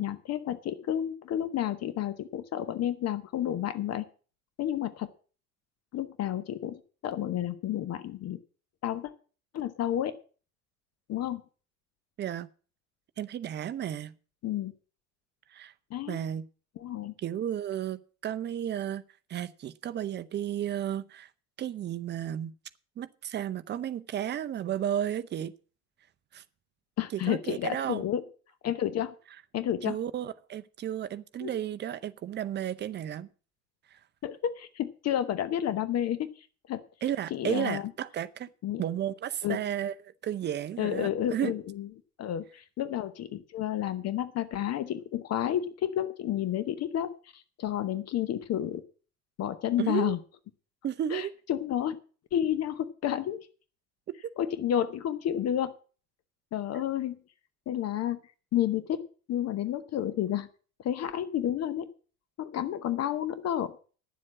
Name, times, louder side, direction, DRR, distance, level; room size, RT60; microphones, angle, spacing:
voice 1, 0.0-4.1 4.6-5.1 5.9-8.4 8.8-9.1 9.5-10.2 11.1-11.4 14.4-14.7 15.9-16.2 16.8-17.1 27.0-28.2 28.6-29.1 29.5-30.0 31.4-31.5 34.2-36.8 37.3-37.8 38.6-38.8 39.4-39.6 40.8-41.9 42.2-48.8 49.4-50.2 51.1-52.0 52.3-53.5 54.4-55.7 56.5-57.2 57.7-58.2 58.5-60.5 60.8-61.9 62.4-63.8, left 11 dB, 35° left, 12 dB, 1.0 m, -31 dB
voice 2, 12.2-12.5 13.2-14.1 15.5-15.7 16.1-16.5 17.2-19.0 19.3-21.3 21.6-22.5 23.0-25.5 26.3-26.4 27.1-28.0 29.8-33.3 33.9-34.0 37.0-38.5 38.8-39.9 40.2-41.5 49.8-50.2 50.8-51.3 54.2-54.3, right 10 dB, 25° right, 13 dB, 0.7 m, -33 dB
10.5 x 7.6 x 7.3 m, 0.39 s
figure-of-eight pair, 70°, 45 cm